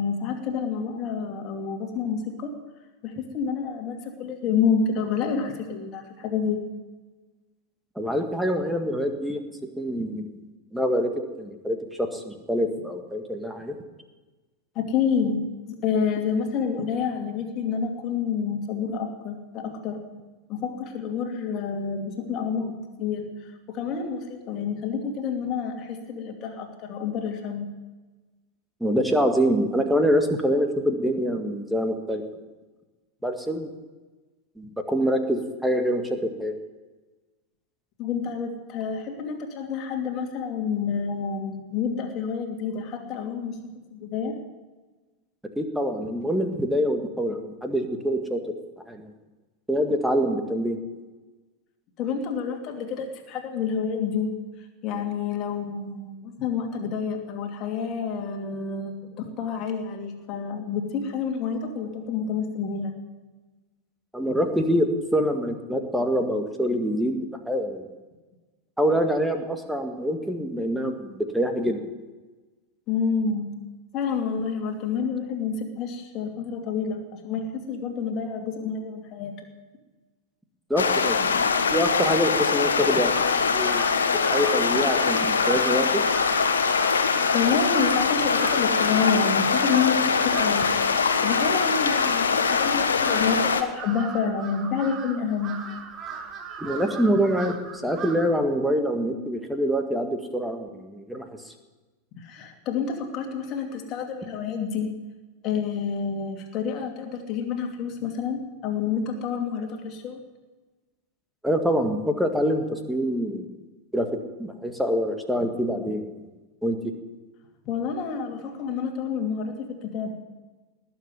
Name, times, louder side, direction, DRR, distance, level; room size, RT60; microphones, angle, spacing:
voice 1, 0.0-2.5 3.0-6.6 14.7-20.0 20.5-22.7 23.0-27.7 38.0-44.4 52.0-54.3 54.8-62.9 72.9-73.5 73.9-79.5 87.3-90.7 91.2-95.5 102.2-104.9 105.4-110.2 117.6-120.1, left 6 dB, 35° left, 3 dB, 2.7 m, -28 dB
voice 2, 8.0-9.4 9.8-10.4 10.7-11.1 11.4-13.8 28.8-32.2 33.2-33.7 34.6-36.5 45.6-48.4 48.9-49.1 49.7-50.8 64.1-67.8 68.8-71.8 80.7-83.1 83.4-83.9 84.3-86.0 96.6-101.5 111.4-113.5 113.9-114.1 114.4-116.3 116.6-116.8, equal, ahead, 5 dB, 1.8 m, -25 dB
sound 1, 80.8-93.6, left 5 dB, 70° left, 1.2 m, -23 dB
Crow, 83.1-98.4, right 6 dB, 30° right, 1.7 m, -38 dB
19.5 x 7.3 x 9.4 m, 1.2 s
figure-of-eight pair, 90°, 0 cm